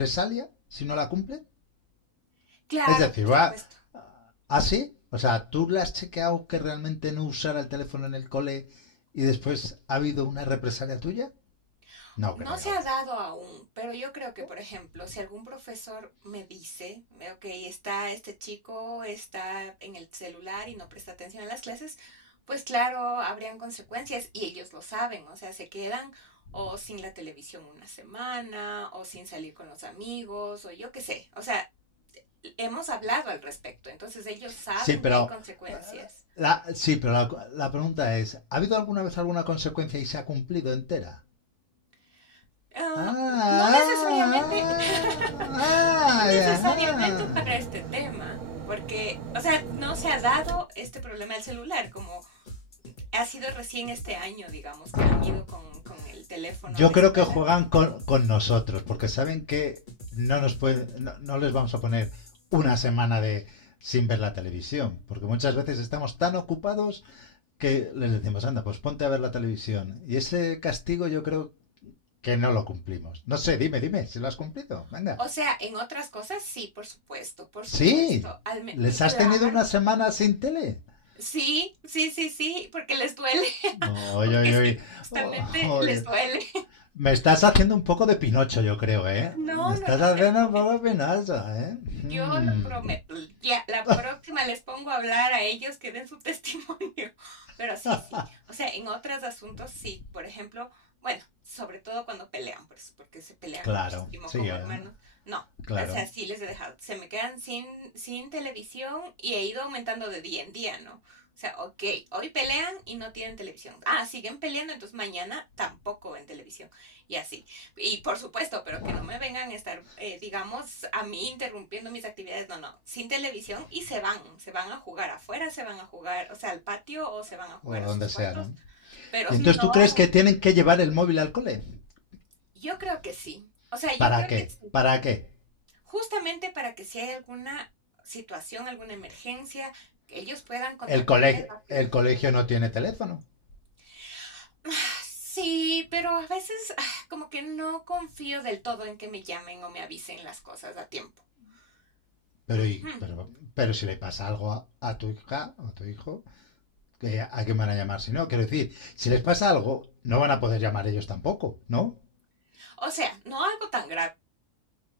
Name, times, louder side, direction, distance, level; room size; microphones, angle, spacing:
voice 1, 0.0-1.4 2.9-3.7 3.9-4.1 4.5-8.7 9.1-11.3 12.2-12.7 34.5-35.3 35.7-36.1 36.4-41.2 43.0-45.2 45.5-47.6 54.9-55.4 56.0-56.1 56.7-59.8 60.1-62.1 62.5-67.3 67.6-71.5 71.8-71.9 72.2-75.2 77.6-78.3 78.7-80.8 83.9-84.7 85.1-86.0 87.0-92.9 93.9-94.0 97.9-98.2 103.6-104.9 105.7-106.0 118.8-119.0 127.6-128.6 128.9-131.8 134.0-134.4 134.7-135.3 140.9-143.2 152.5-153.3 153.6-156.2 157.0-161.9, left 5 dB, 65° left, 0.7 m, -25 dB
voice 2, 2.7-3.1 11.9-31.6 32.6-33.6 33.8-36.1 42.2-42.4 42.7-45.3 45.6-45.9 46.2-48.4 48.7-52.4 53.1-57.4 75.2-79.6 81.2-84.6 85.1-86.6 89.3-89.9 92.1-98.0 98.5-100.7 101.0-105.4 105.8-128.4 128.8-130.0 132.6-133.5 133.7-134.3 135.9-137.6 138.1-140.9 143.8-151.1 152.5-153.0 162.5-164.1, right 1 dB, 45° right, 0.8 m, -33 dB
sound 1, 44.4-50.6, right 7 dB, 70° right, 1.2 m, -37 dB
sound 2, 50.7-62.5, right 1 dB, 40° left, 0.9 m, -43 dB
5.0 x 2.1 x 3.0 m
omnidirectional pair, 1.6 m